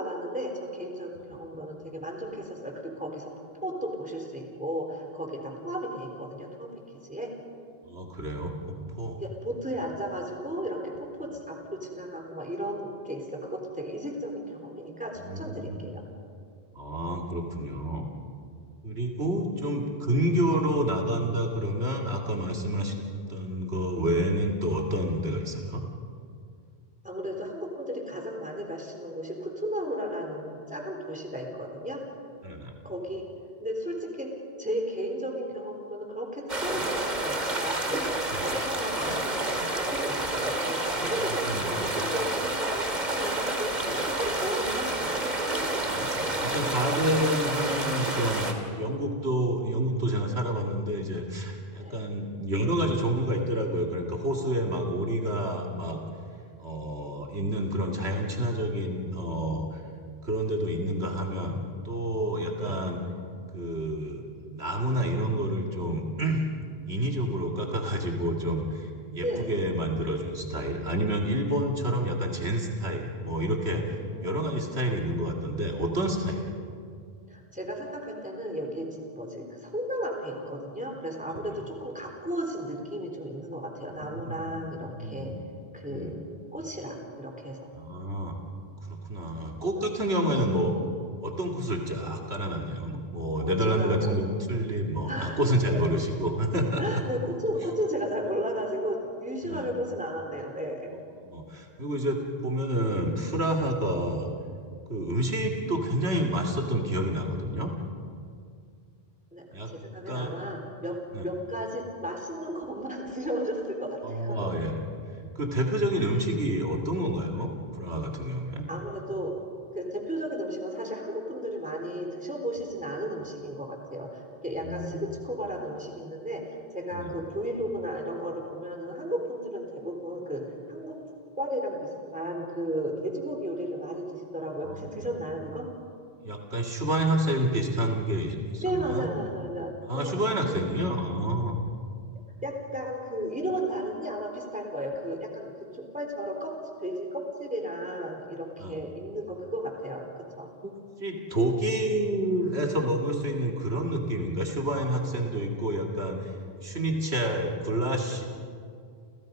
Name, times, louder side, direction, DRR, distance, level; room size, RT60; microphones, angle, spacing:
voice 1, 0.0-3.3 3.6-7.3 9.2-16.0 27.0-32.0 32.8-33.3 33.6-45.5 51.8-52.0 62.6-62.8 69.2-69.5 74.1-74.7 77.3-85.3 85.7-86.2 86.5-87.7 89.8-89.9 93.4-94.1 95.0-95.4 95.7-95.8 96.8-100.9 109.3-114.6 115.9-116.0 118.7-119.4 119.7-131.0 131.4-135.7 138.6-140.1 140.5-140.6 142.4-150.5, equal, 5° right, 1 dB, 4.0 m, -34 dB
voice 2, 7.9-8.5 9.0-9.2 15.2-15.8 16.7-18.1 18.8-23.0 23.3-25.8 32.4-32.8 38.3-38.5 41.5-41.7 45.8-46.0 46.4-56.0 56.6-59.8 60.2-61.6 61.8-63.0 63.5-64.2 64.5-66.5 66.9-76.5 84.0-84.6 85.0-85.4 85.9-86.1 87.7-88.4 88.8-90.8 91.2-97.0 99.4-99.6 101.3-104.3 104.9-107.7 109.5-109.7 110.1-110.3 111.1-111.3 114.0-114.8 115.4-118.7 124.6-125.0 126.9-127.1 134.6-135.1 136.2-139.1 139.9-141.7 148.6-148.7 150.6-156.3 156.6-158.2, right 1 dB, 80° right, 1 dB, 2.7 m, -29 dB
sound 1, 36.5-48.5, right 1 dB, 45° right, 2.6 m, -29 dB
30.0 x 29.5 x 5.4 m, 2.3 s
omnidirectional pair, 1.1 m